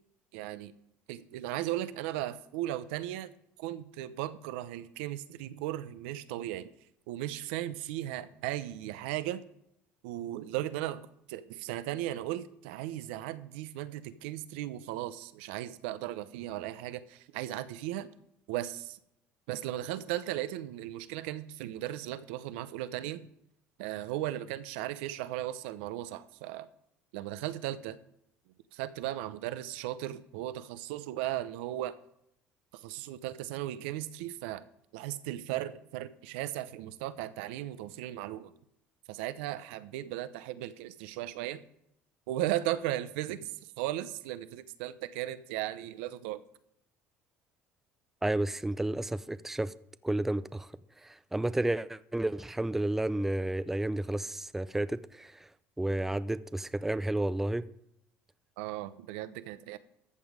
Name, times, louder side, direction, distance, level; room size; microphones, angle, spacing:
voice 1, 0.3-0.7 1.1-3.3 3.6-6.7 7.1-9.4 10.0-18.1 18.5-19.0 19.5-23.3 23.8-26.7 27.1-28.0 28.7-31.9 32.7-34.6 34.9-38.5 39.1-41.6 42.3-43.5 43.8-46.4 58.6-59.8, right 14 dB, 90° right, 0.7 m, -36 dB
voice 2, 48.2-49.7 50.0-50.7 51.0-55.5 55.8-57.7, right 1 dB, 5° right, 0.4 m, -31 dB
14.0 x 7.2 x 4.9 m
supercardioid pair, 105°, 6 cm